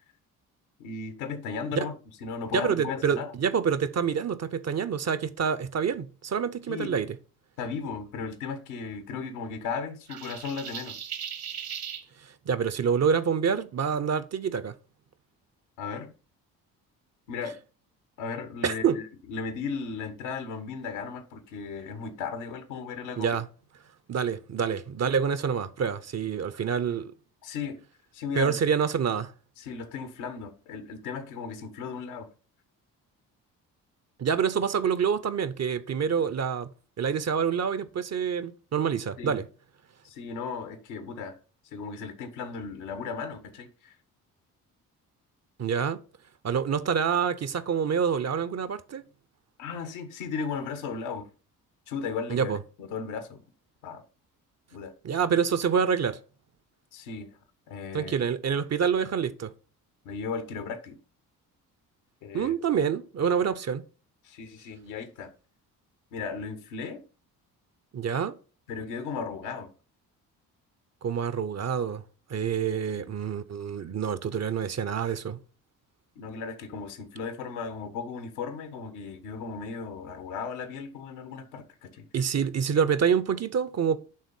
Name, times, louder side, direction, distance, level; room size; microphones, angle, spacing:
voice 1, 0.8-1.9 2.2-3.3 6.7-6.9 7.6-11.0 15.8-16.1 17.3-17.6 18.2-23.3 27.4-27.8 28.1-28.5 29.6-32.3 39.2-39.4 40.0-41.3 41.7-43.9 49.6-51.3 51.9-52.5 52.8-53.4 53.8-54.0 54.7-54.9 56.9-57.3 57.7-58.2 60.0-61.0 62.2-62.5 64.2-65.3 66.1-67.0 68.7-69.7 72.9-73.1 76.2-82.1, left 5 dB, 75° left, 1.3 m, -36 dB
voice 2, 2.5-7.2 12.5-14.7 18.6-19.0 23.2-23.5 24.1-27.1 28.4-29.3 34.2-36.7 37.0-39.5 45.6-46.0 46.4-49.0 52.3-52.6 55.0-56.2 57.9-59.5 62.3-63.8 67.9-68.4 71.0-72.0 72.3-75.4 82.1-84.0, right 7 dB, 35° right, 0.8 m, -27 dB
sound 1, 10.1-12.0, right 8 dB, 50° right, 1.3 m, -37 dB
11.0 x 3.8 x 5.5 m
figure-of-eight pair, 45°, 46 cm